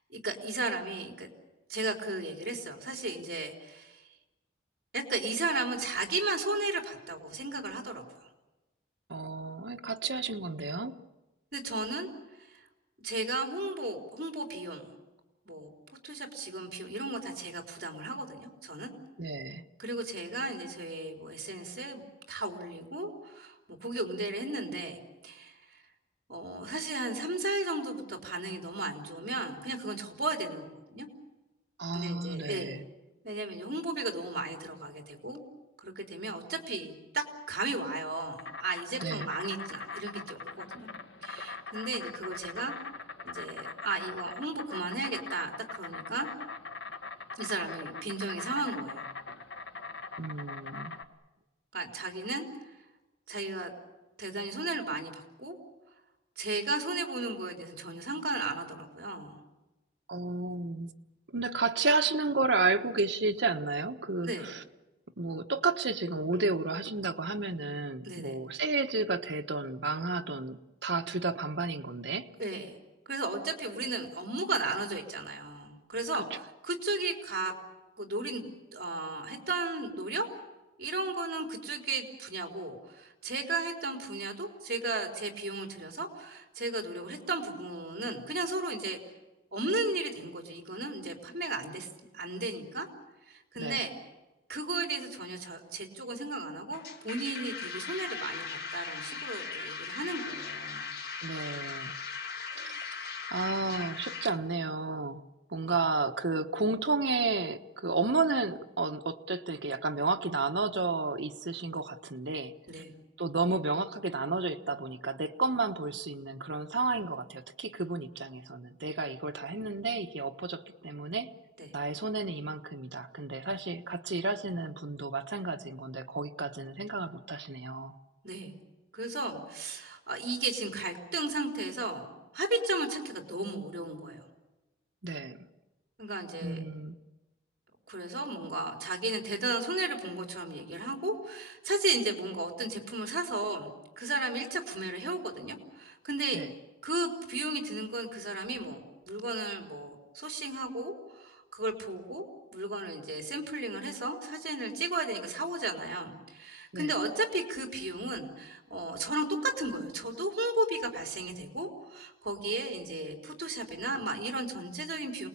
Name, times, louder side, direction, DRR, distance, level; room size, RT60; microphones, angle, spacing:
voice 1, 0.1-1.3 1.7-4.0 4.9-8.0 11.5-12.1 12.4-12.5 13.0-14.9 15.5-15.7 16.0-18.9 19.8-25.6 26.3-31.1 31.9-32.7 33.2-35.4 35.8-40.9 41.2-42.7 43.2-46.3 47.4-49.1 51.7-52.5 53.3-53.7 54.2-55.6 56.4-59.4 64.2-64.5 68.0-68.3 72.4-72.7 73.1-77.5 78.0-78.5 78.7-80.3 80.8-89.0 89.5-91.9 92.1-92.9 93.3-93.9 94.5-100.8 112.7-112.9 121.6-121.7 128.2-128.5 128.9-132.1 132.3-134.2 136.0-136.6 137.9-143.7 144.0-146.4 146.8-152.2 152.5-165.3, right 2 dB, 55° right, 4 dB, 4.0 m, -34 dB
voice 2, 9.1-11.0 19.2-19.6 31.8-32.8 39.0-39.3 50.2-51.0 60.1-60.9 61.3-64.6 65.2-72.3 93.6-93.8 101.2-101.9 102.5-102.8 103.3-105.2 105.5-112.5 113.2-121.3 121.7-127.9 135.0-135.4 136.4-136.9 146.3-146.5 156.7-156.9, right 3 dB, 75° right, 7 dB, 1.2 m, -32 dB
Insect, 38.0-51.0, left 4 dB, 75° left, 1.6 m, -42 dB
sound 1, 96.7-104.4, left 5 dB, 55° left, 1.8 m, -39 dB
28.0 x 19.5 x 8.7 m, 1.1 s
head